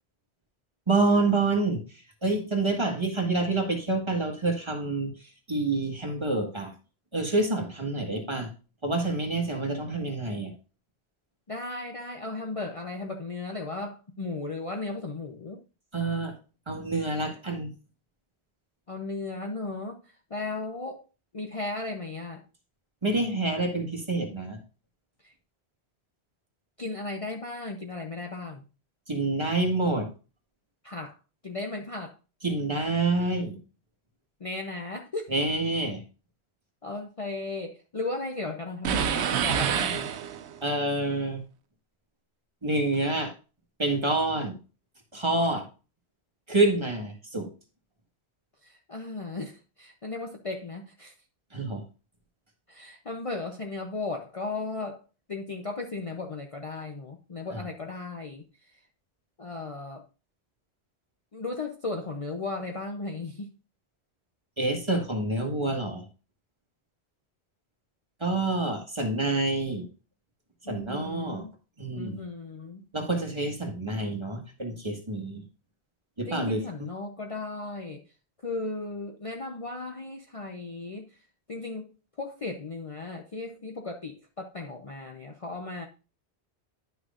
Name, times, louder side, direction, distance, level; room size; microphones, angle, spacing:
voice 1, 0.9-6.7 7.1-8.5 8.8-10.5 15.9-16.3 16.7-17.7 23.0-24.6 29.1-30.1 32.4-33.6 35.3-36.0 40.6-41.4 42.6-43.3 43.8-44.6 45.1-45.6 46.5-47.5 51.5-51.8 64.6-66.1 68.2-69.9 70.7-71.5 71.8-72.2 72.9-75.4 76.2-76.9, right 2 dB, 25° right, 1.6 m, -27 dB
voice 2, 11.5-15.6 18.9-21.0 21.3-22.4 25.2-25.3 26.8-28.6 30.8-31.2 31.4-32.1 34.4-35.3 36.8-40.1 48.6-51.1 52.7-55.0 55.3-58.8 59.4-60.0 61.3-63.5 70.6-71.5 71.9-72.8 76.3-78.0 78.4-81.2 81.5-81.9 82.2-85.9, left 3 dB, 35° left, 0.7 m, -36 dB
sound 1, 38.8-40.7, right 8 dB, 85° right, 0.9 m, -27 dB
10.5 x 6.2 x 2.4 m
omnidirectional pair, 1.1 m